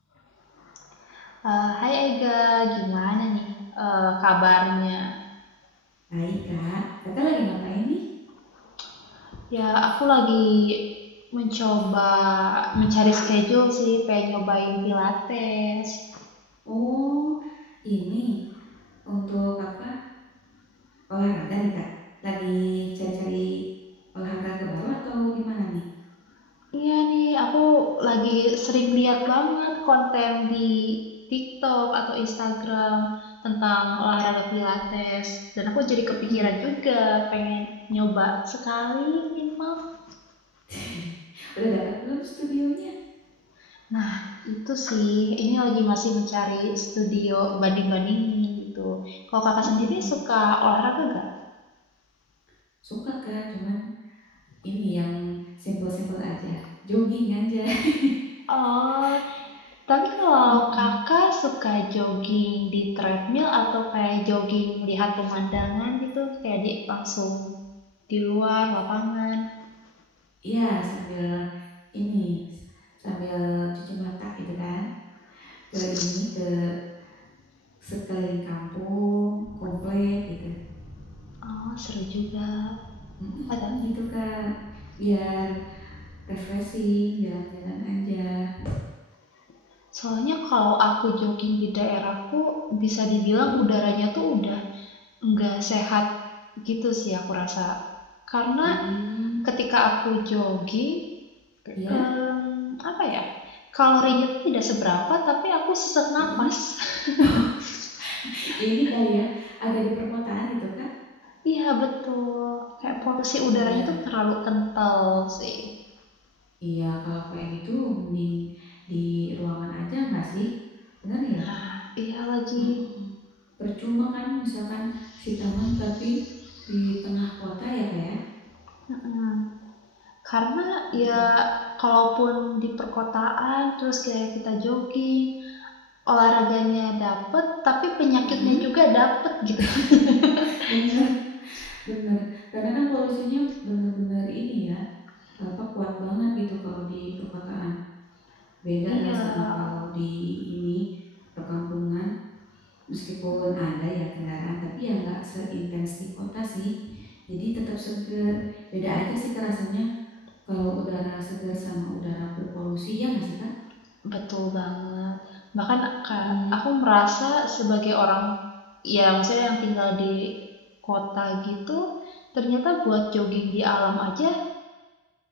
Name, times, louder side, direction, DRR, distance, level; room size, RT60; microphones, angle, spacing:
voice 1, 1.1-5.2 8.8-8.9 9.5-10.8 11.3-16.0 26.7-31.0 31.3-33.1 33.4-39.8 43.9-51.3 58.5-59.5 59.9-67.6 68.1-69.5 75.8-76.1 81.4-82.8 83.5-83.7 89.9-94.6 95.2-96.1 96.7-97.8 98.3-98.8 99.4-101.0 101.7-103.3 103.7-107.3 107.9-108.0 108.5-108.6 111.4-115.7 121.4-122.8 128.9-129.4 130.2-131.5 131.8-135.7 136.1-140.8 141.6-141.7 148.9-149.7 153.3-153.4 164.0-165.2 165.5-168.3 168.8-170.3 170.8-171.9 172.3-174.4, left 4 dB, 80° left, 5 dB, 0.4 m, -23 dB
voice 2, 6.1-6.8 7.1-8.0 16.6-17.5 17.8-18.4 19.1-20.0 21.1-21.8 22.2-23.6 24.1-25.8 36.0-36.6 40.7-42.9 49.6-50.2 53.0-53.9 54.6-58.1 59.0-59.2 60.5-61.0 65.5-65.6 70.4-71.4 71.9-72.4 73.0-74.9 75.3-76.7 77.8-80.6 83.2-84.5 85.0-86.0 86.3-88.7 93.4-93.6 98.6-99.4 101.7-102.0 106.2-106.5 107.2-107.4 108.0-110.9 112.8-113.1 113.6-114.0 116.6-120.5 121.0-121.5 122.6-123.1 123.6-126.2 126.7-128.2 130.9-131.2 138.2-138.6 139.6-139.9 140.4-141.1 141.4-144.8 145.4-147.1 147.4-147.8 148.6-150.8 151.4-152.1 152.9-158.4 158.7-159.9 160.5-163.5 166.2-166.6, equal, 50° left, -6 dB, 1.0 m, -28 dB
sound 1, 79.4-86.9, equal, ahead, 1.1 m, -45 dB
4.0 x 3.2 x 2.4 m, 1.2 s
head